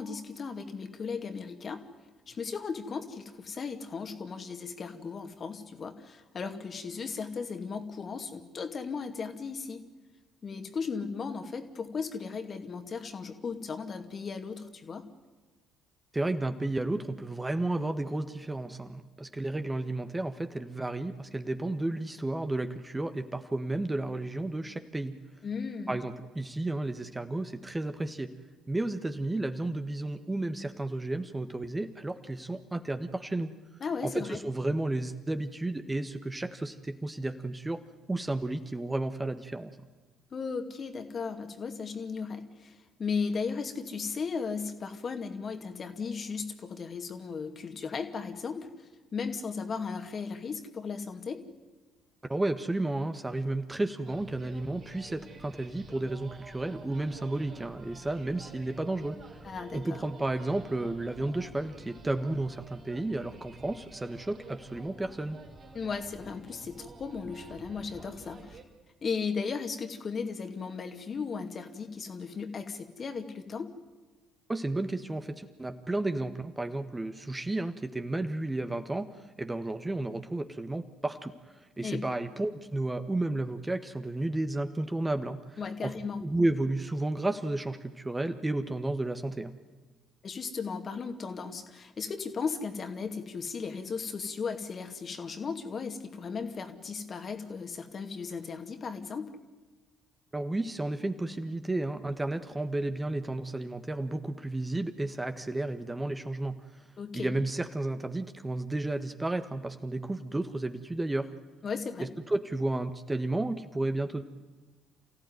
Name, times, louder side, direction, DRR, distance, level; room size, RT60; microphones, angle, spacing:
voice 1, 0.0-1.8 2.3-9.8 10.4-15.0 25.4-26.0 33.8-34.4 40.3-48.7 49.1-51.4 59.4-60.0 65.7-68.6 69.0-73.7 81.8-82.0 85.6-86.2 90.2-99.3 107.0-107.3 111.6-112.1, left 5 dB, 40° left, 6 dB, 2.4 m, -36 dB
voice 2, 16.1-25.2 25.9-28.4 28.7-33.5 34.0-37.8 38.1-39.7 52.3-59.2 59.7-65.4 74.5-79.1 79.4-81.3 81.8-85.9 86.2-89.5 100.3-106.6 107.1-111.3 112.0-114.2, right 2 dB, 15° right, 8 dB, 1.6 m, -32 dB
sound 1, 54.1-68.7, right 3 dB, 50° right, 4.9 m, -50 dB
28.5 x 15.5 x 9.6 m, 1.3 s
hypercardioid pair, 50°, 0 cm